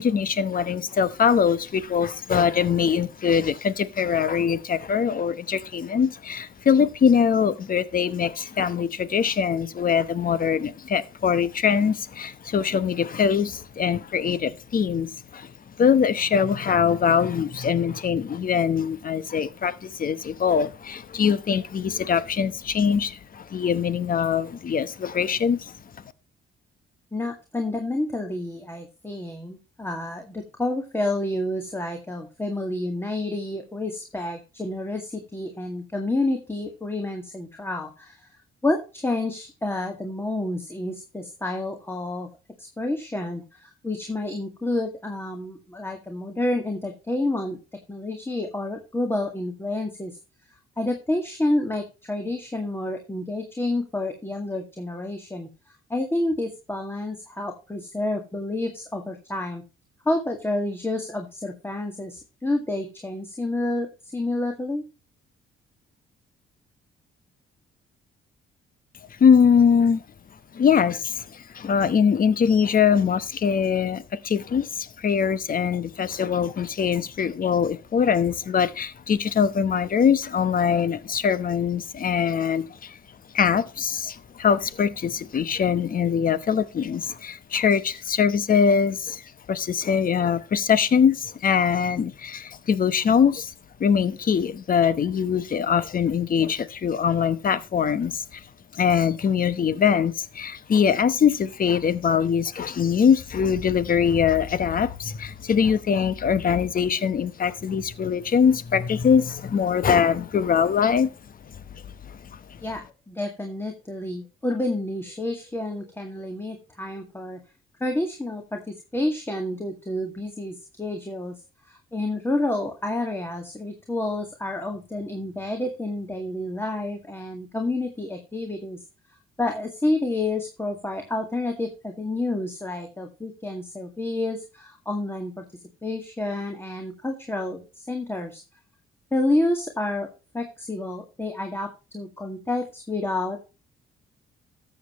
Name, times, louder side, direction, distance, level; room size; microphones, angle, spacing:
voice 1, 0.0-25.8 69.2-70.0 70.5-83.0 83.3-89.2 89.5-93.5 93.8-98.4 98.7-111.1 112.0-112.6, left 7 dB, 45° left, 1.0 m, -22 dB
voice 2, 27.1-38.3 38.6-42.3 42.6-47.6 47.9-50.2 50.8-55.5 55.9-59.6 60.1-63.9 64.1-64.8 112.6-117.4 117.8-121.3 121.7-128.8 129.4-135.4 135.8-138.4 139.1-140.1 140.3-143.6, left 2 dB, 10° left, 2.0 m, -29 dB
13.5 x 7.6 x 3.1 m
cardioid pair, 90°, 20 cm